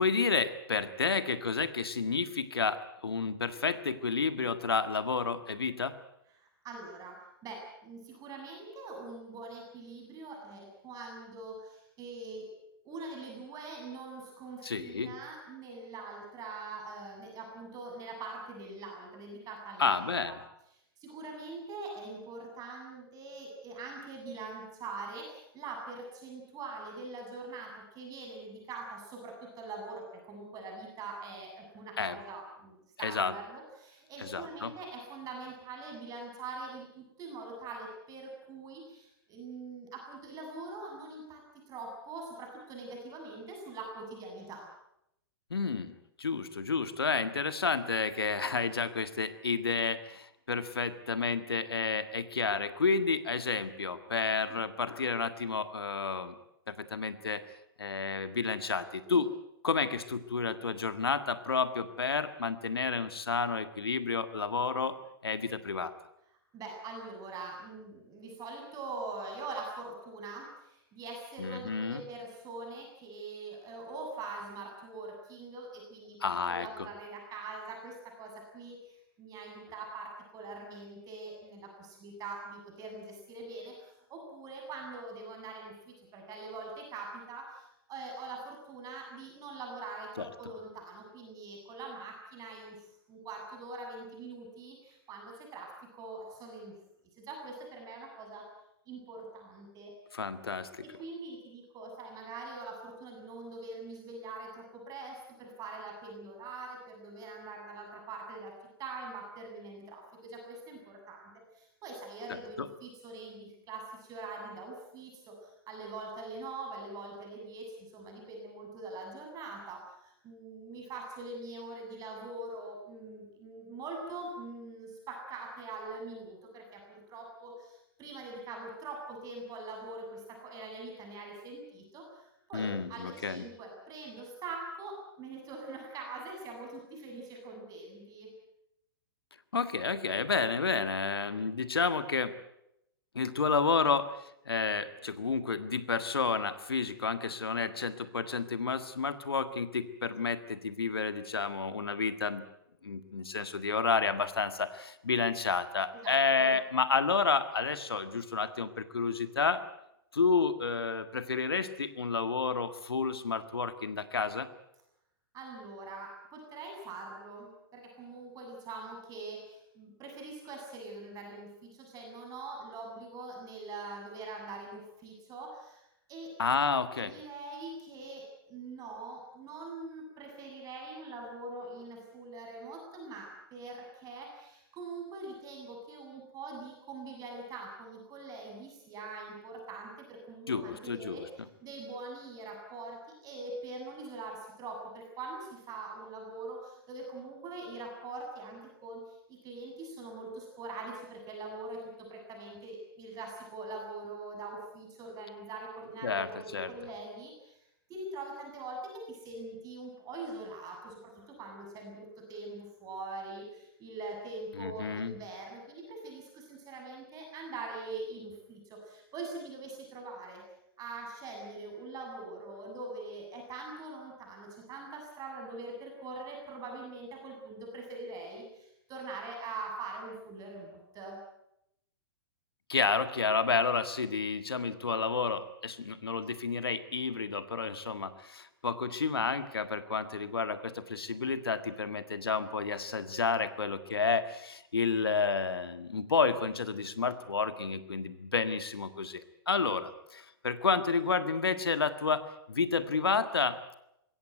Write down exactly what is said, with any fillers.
Puoi dire per te che cos'è che significa un perfetto equilibrio tra lavoro e vita? Allora, beh, mhmm, sicuramente un buon equilibrio è quando, ehm, una delle due non Sì. sconfina nell'altra, uhm, ne appunto nella parte dell'altra, dedicata Ah all'altra. beh, Sicuramente è importante, ehm, anche bilanciare la percentuale della giornata che viene dedicata soprattutto al lavoro, perché comunque la vita è una eh, cosa, mhmm, standard, esatto, e sicuramente esatto. è fondamentale bilanciare il tutto in modo tale per cui, mhmm, appunto il lavoro non impatti troppo, soprattutto negativamente, sulla quotidianità. Mh, giusto, giusto. È interessante che hai già queste idee perfettamente, ehm, e chiare. Quindi, a esempio, per partire un attimo, uhm, perfettamente, ehm, bilanciati, tu com'è che strutturi la tua giornata proprio per mantenere un sano equilibrio lavoro e vita privata? Beh, allora, mhmm, di solito io ho la fortuna di essere una di quelle Mh-mh. persone che, ehm, o fa smart working e quindi posso Ah, lavorare ecco. da casa, questa cosa qui mi aiuta particolarmente nella possibilità di potermi gestire bene, oppure quando devo andare in ufficio, perché alle volte capita, ehm, ho la fortuna di non lavorare troppo Certo. lontano, quindi con la macchina in un quarto d'ora, venti minuti, quando c'è traffico sono in ufficio. Già questo per me è una cosa importante. E Fantastico. quindi ti dico, sai, magari ho la fortuna di non dovermi svegliare troppo presto per fare la pendolare, per dover andare dall'altra parte della città, imbattermi nel traffico, già questo è importante. Poi sai, io arrivo in Certo. ufficio nei classici orari da ufficio, alle volte alle nove, alle volte alle dieci, insomma dipende molto dalla giornata. Mhmm, mi faccio le mie ore di lavoro, mhmm, mhmm, molto, mhmm, spaccate al minuto, perché purtroppo prima dedicavo troppo tempo al lavoro e questa co e la mia vita ne ha risentito, poi Mh, alle okay. cinque prendo, stacco, me ne torno a casa e siamo tutti felici e contenti. Okay, okay, bene, bene. Mhmm, diciamo che il tuo lavoro, ehm, cioè comunque di persona, fisico, anche se non è al cento per cento in mas smart working, ti permette di vivere, diciamo, una vita, mhmm, in senso di orari abbastanza bilanciata. Esatto. Ehm, ma allora adesso, giusto un attimo per curiosità, tu, uhm, preferiresti un lavoro full smart working da casa? Allora, potrei farlo, perché comunque diciamo che, mhmm, preferisco essere io ad andare in ufficio, cioè non ho l'obbligo nel dover andare in ufficio e Ah, ti okay. direi che no, non preferirei un lavoro in full remote, ma perché comunque ritengo che un po' di convivialità con i colleghi sia importante per comunque Giusto, mantenere giusto. dei buoni rapporti e per non isolarsi troppo, perché quando si fa un lavoro dove comunque i rapporti anche con i clienti sono molto sporadici, perché il lavoro è tutto prettamente il classico lavoro da ufficio, organizzare e coordinare il Certo, lavoro dei certo. colleghi, ti ritrovi tante volte che ti senti un po' isolato, soprattutto quando c'è brutto tempo fuori, il tempo Mh-mh. d'inverno, quindi preferisco sinceramente andare in ufficio. Poi se mi dovessi trovare a scegliere un lavoro dove è tanto lontano, c'è tanta strada da dover percorrere, probabilmente a quel punto preferirei tornare a fare un full remote. Chiaro, chiaro. Vabbè, allora sì, diciamo il tuo lavoro adesso n non lo definirei ibrido, però insomma poco ci manca per quanto riguarda questa flessibilità, ti permette già un po' di assaggiare quello che è il eh, un po' il concetto di smart working e quindi benissimo così. Allora, per quanto riguarda invece la tua vita privata,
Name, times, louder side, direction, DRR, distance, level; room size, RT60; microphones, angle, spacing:
voice 1, 0.0-6.0 14.6-15.1 19.8-20.4 32.0-32.2 33.0-33.3 34.2-34.7 45.5-56.3 56.7-57.4 57.8-59.3 59.6-65.0 65.2-65.9 71.4-72.0 76.2-76.7 90.2-90.3 100.1-100.8 112.3-112.7 132.5-133.4 139.5-142.4 143.1-144.2 144.4-152.4 152.8-159.6 160.1-164.5 176.4-177.1 190.5-191.3 206.0-206.7 214.6-215.1 232.7-253.7, left 5 dB, 80° left, 12 dB, 1.7 m, -30 dB
voice 2, 6.4-12.5 12.8-20.4 21.0-41.4 41.7-44.7 54.5-54.6 59.1-59.2 66.5-76.2 76.5-96.7 97.2-98.4 98.9-99.9 100.8-108.5 108.8-138.3 155.9-156.6 165.3-176.4 176.9-207.6 207.9-220.4 220.8-231.2, right 3 dB, 30° right, 1 dB, 7.5 m, -43 dB
22.0 x 17.0 x 9.3 m, 0.81 s
figure-of-eight pair, 110°, 12 cm